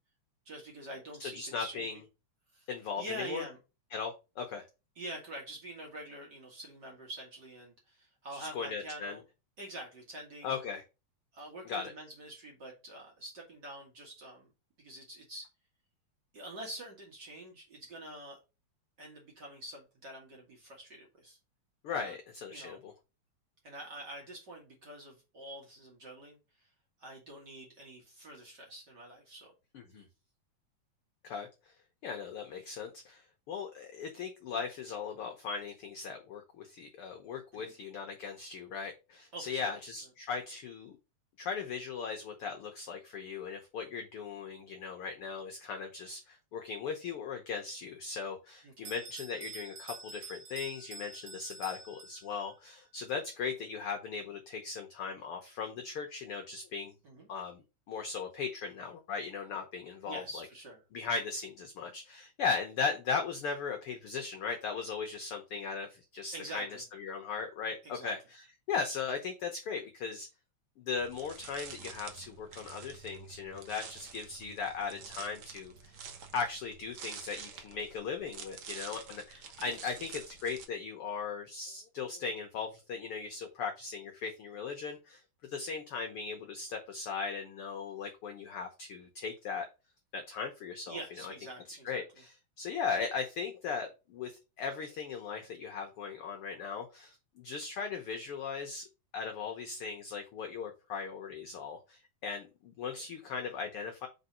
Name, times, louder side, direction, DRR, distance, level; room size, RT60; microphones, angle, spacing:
voice 1, 0.5-1.9 2.5-2.7 3.0-3.6 5.0-9.2 9.6-10.6 11.3-14.5 14.8-15.5 16.3-18.4 19.0-21.4 21.9-22.1 22.5-22.8 23.6-26.4 27.0-29.5 37.5-37.7 39.3-39.7 48.6-48.9 57.0-57.3 60.1-60.8 66.3-66.8 67.8-68.1 79.6-80.1 90.9-92.0 102.8-103.0, right 1 dB, 40° right, -1 dB, 1.9 m, -46 dB
voice 2, 1.2-1.9 2.7-3.0 3.3-3.5 3.9-4.7 8.3-9.2 10.4-10.8 11.7-11.9 21.8-22.9 29.7-30.0 31.2-31.7 32.0-41.0 41.4-56.9 57.3-60.5 60.9-66.7 67.0-70.3 70.8-76.0 76.3-80.1 80.4-89.7 90.1-91.3 91.7-98.8 99.1-104.1, left 5 dB, 75° left, 4 dB, 1.3 m, -38 dB
Bell, 48.8-52.6, right 4 dB, 55° right, 2.3 m, -48 dB
sound 1, 71.0-80.7, right 6 dB, 75° right, 1.1 m, -48 dB
4.5 x 4.0 x 5.4 m, 0.28 s
omnidirectional pair, 3.6 m